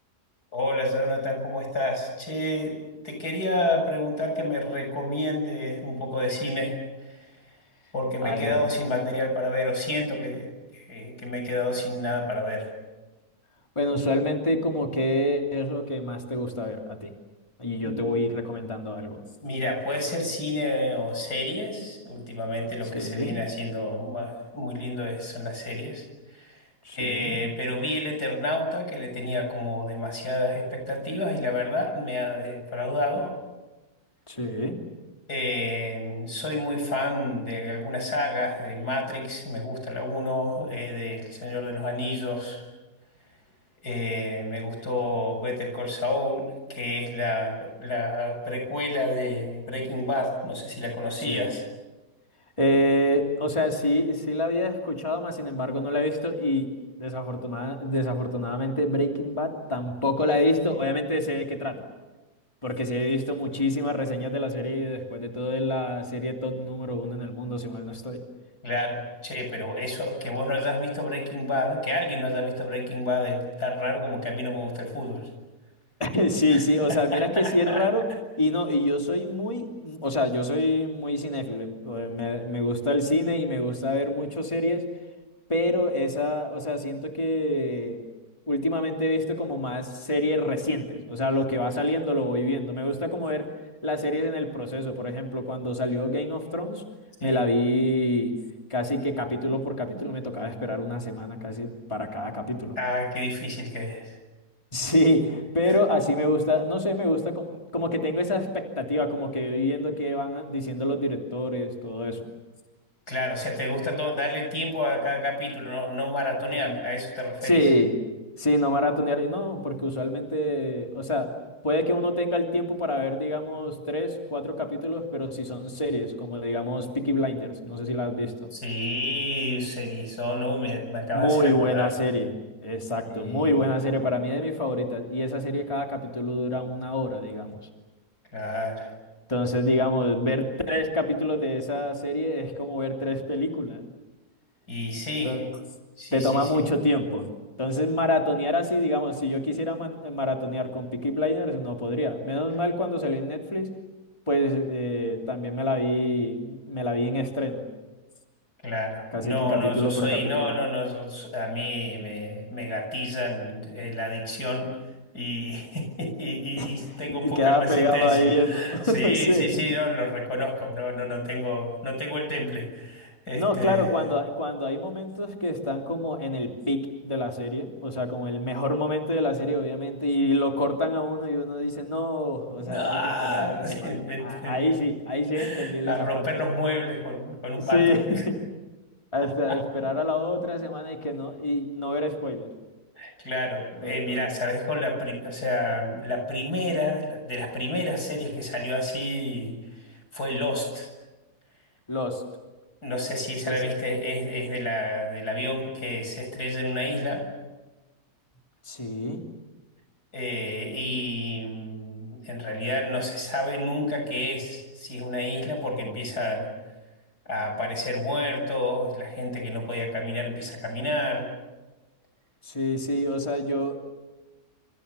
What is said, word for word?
Hola Jonathan, ¿cómo estás? Che, te quería preguntar que me recomiendes un poco de cine porque me he quedado Vale. sin material para ver o siento que, que- que me he quedado sin nada para ver. Bueno, usualmente como qué es lo que más te gusta ver a ti. Y yo te voy recomendando algo. Mira, puede ser cine o series. Últimamente lo que se viene Sí, haciendo más- muy lindo es- son las series. Eh, sí. pero vi El Eternauta que le tenía como demasiadas expectativas y la verdad me ha defraudado. Sí. Eh, soy muy fan de algunas sagas, de Matrix, me gusta la uno, eh, de El Señor de los Anillos, eh, me gustó Better Call Saul, que es la, la precuela de Breaking Bad, no sé si la conocías. Sí. Eh, o sea, sí, sí la había escuchado, más sin embargo no la he visto y desafortunada- desafortunadamente Breaking Bad tampoco la he visto. Obviamente sé de qué trata, porque sí he visto muchísimas reseñas de la serie y después de todo es la serie top número uno en el mundo, si mal no estoy. Claro, che, pero eso, que vos no hayas visto Breaking Bad, que alguien no haya visto Breaking Bad es tan raro como que a mí no me gusta el fútbol. Sí, sí, o sea, mira que sí es raro y no, y yo soy muy, o sea, yo soy muy cinéfilo, eh, me, me gusta el cine y me gusta ver muchas series, pero esa, o sea, siento que últimamente he visto como más series recientes, o sea, lo que va saliendo lo voy viendo, me gusta como ver las series en el proceso, por ejemplo, cuando salió Game of Thrones, me la Sí. vi casi que capítulo por capítulo, me tocaba esperar una semana casi para cada capítulo. Ah, qué difícil que es. Sí, pero así me gusta, no sé, me gusta como, como que tengo esa expectativa, como que voy viendo qué van diciendo los directores, todo eso. Claro, o sea, te gusta todo, darle tiempo a cada capítulo, no, no maratonear, ¿a eso te referís? Sí, sí, no maratonear, y no, porque usualmente, o sea, puede que uno tenga el tiempo para ver, digamos, tres, cuatro capítulos, pero si son series, como digamos Peaky Blinders, no sé si la has visto. Sí, sí, solo me, me acaba de hacer Muy buena acordar. serie, exacto, muy buena Sí, serie, para mí es de mis favoritas, y esa serie cada capítulo dura una hora, digamos. claro. Entonces, digamos, ver tres capítulos de esa serie es como ver tres películas. Y sí, Entonces, sí, te sí, toma mucho sí. tiempo. Entonces, maratonear así, digamos, si yo quisiera ma- maratonear con Peaky Blinders, no podría. Menos mal cuando salió en Netflix, pues eh, también me la vi, me la vi en estreno, Claro, casi que no, no, yo capítulo por soy, no, capítulo. no, no, yo so- a mí me, me gatilla el- la adicción y, y- y tengo Y poca quedaba pegado ahí resistencia. viendo. Sí, sí, sí, no, Sí. lo reconozco, no, no, no tengo, no tengo el temple. No, claro, Este, cuando, cuando hay momentos que están como en el peak de la serie, o sea, como el mejor momento de la serie, obviamente, y lo cortan a uno y uno dice, no, o sea, tengo que poner no, sí, atención. A- Ahí me- sí, ahí sí es entendible a esa romper los parte. muebles con, con un pato. Sí, hasta esperar a la otra semana y que no, y no ver spoilers. Claro, eh, mira, Pero, sabes con la, prim- o sea, la primera, de las primeras series que salió así fue Lost. Lost, No sé si esa la es, viste, es, es de la, del avión que se estrella en una isla sí, eh, y mm, en realidad no se sabe nunca qué es, si es una isla, porque empieza a aparecer muertos, la gente que no podía caminar empieza a caminar. sí, sí, o sea, yo...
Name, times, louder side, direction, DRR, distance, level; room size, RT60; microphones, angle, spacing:
voice 1, 0.5-2.8 3.0-7.3 7.9-12.7 17.8-18.0 19.4-26.0 26.3-26.7 27.0-33.4 35.3-42.7 43.8-51.6 68.6-75.3 76.5-76.6 76.9-77.8 97.2-97.4 102.8-104.2 105.7-105.8 113.1-117.6 128.5-131.9 133.1-133.7 138.3-138.9 144.7-145.5 146.0-146.5 158.6-164.7 165.1-174.0 182.7-184.6 185.3-188.2 189.5-189.6 193.0-200.9 202.8-207.2 210.1-216.5 217.3-221.3, left 1 dB, 90° left, 3 dB, 8.2 m, -29 dB
voice 2, 8.2-8.6 13.7-17.1 17.6-19.2 22.9-23.4 26.8-27.3 34.3-34.7 51.3-51.4 52.6-56.7 57.0-61.8 62.6-68.2 76.0-78.0 78.4-84.8 85.5-88.0 88.5-93.5 93.8-96.8 97.2-98.3 98.7-102.8 104.7-112.3 116.6-116.8 117.4-117.9 118.4-121.3 121.6-128.5 131.1-132.3 132.6-137.6 139.3-143.8 145.2-145.4 146.1-147.2 147.6-153.7 154.3-157.6 159.1-160.5 166.6-166.7 167.1-169.4 173.3-186.3 187.5-188.3 189.1-192.5 193.8-194.3 201.9-202.2 203.4-203.6 208.6-209.2 222.4-223.8, left 1 dB, 20° left, 2 dB, 3.1 m, -26 dB
29.5 x 28.0 x 7.0 m, 1.1 s
omnidirectional pair, 1.6 m